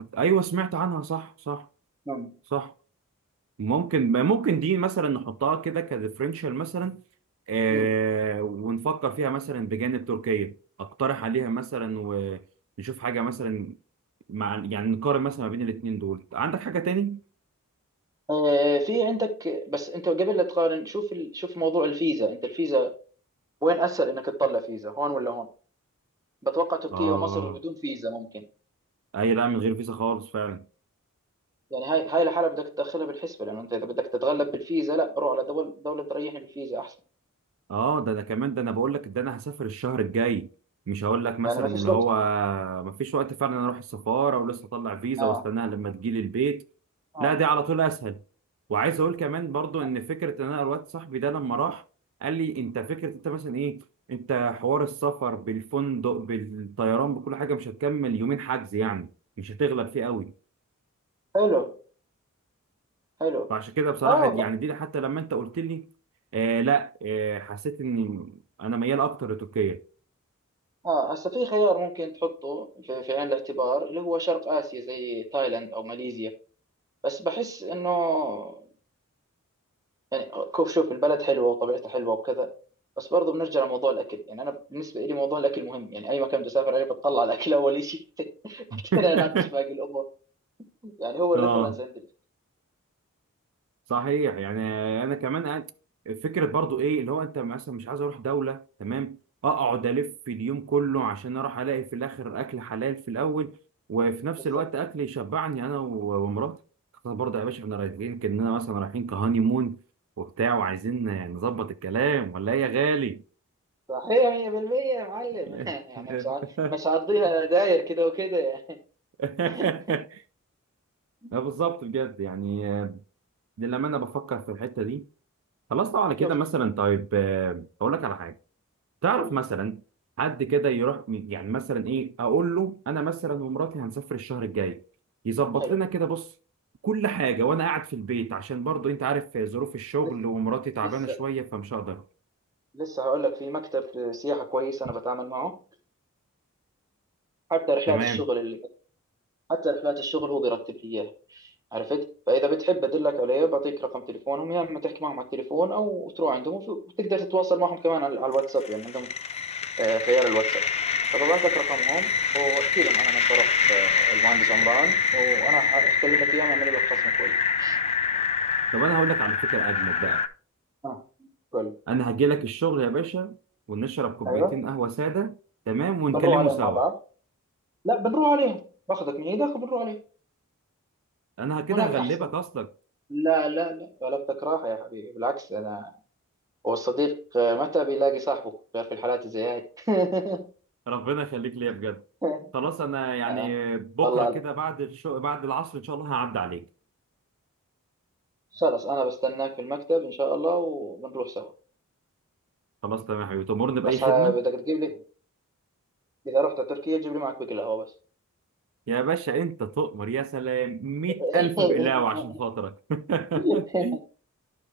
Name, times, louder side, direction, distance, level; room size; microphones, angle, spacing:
voice 1, 0.0-1.7 2.5-2.7 3.6-7.0 7.5-10.5 10.8-12.4 12.8-13.7 14.3-17.2 26.9-27.6 29.1-30.7 37.7-40.5 40.9-46.6 47.2-48.2 48.7-51.8 52.2-53.8 54.1-59.1 59.4-60.3 63.5-65.9 66.3-69.8 88.7-89.5 91.3-91.7 93.9-95.7 96.1-99.2 99.4-103.5 103.9-106.6 107.0-109.8 110.2-113.2 115.5-116.8 119.2-120.2 121.3-123.0 123.6-125.1 125.7-128.4 129.0-129.8 130.2-134.8 135.2-136.3 136.8-142.0 147.9-148.2 168.7-170.2 171.9-173.4 173.7-175.4 175.7-176.8 181.4-182.7 190.9-192.0 192.5-196.7 202.8-204.4 208.9-214.0, right 6 dB, 65° right, 0.4 m, -27 dB
voice 2, 18.3-22.9 23.6-25.5 26.4-28.4 31.7-36.9 41.4-42.0 45.2-45.4 47.1-47.3 49.8-49.9 61.3-61.7 63.2-63.5 64.0-64.3 70.8-76.3 77.0-78.6 80.1-82.5 83.0-88.6 89.0-90.0 90.8-91.9 104.5-104.6 113.9-116.4 116.7-118.8 119.5-120.0 126.2-126.3 129.2-129.3 135.6-135.7 140.8-141.2 142.7-145.6 147.5-148.6 149.5-159.1 159.8-160.6 161.1-167.3 167.6-167.8 170.8-171.7 174.2-174.5 176.1-176.9 177.8-178.6 178.9-180.0 181.7-182.3 183.1-185.9 186.6-190.5 192.2-192.4 193.2-193.5 194.0-194.3 198.5-201.5 203.9-205.0 206.2-207.9 211.2-212.2 213.3-214.0, right 2 dB, 15° right, 0.9 m, -27 dB
sound 1, 158.3-170.3, left 6 dB, 30° left, 0.5 m, -24 dB
11.5 x 5.1 x 3.3 m
head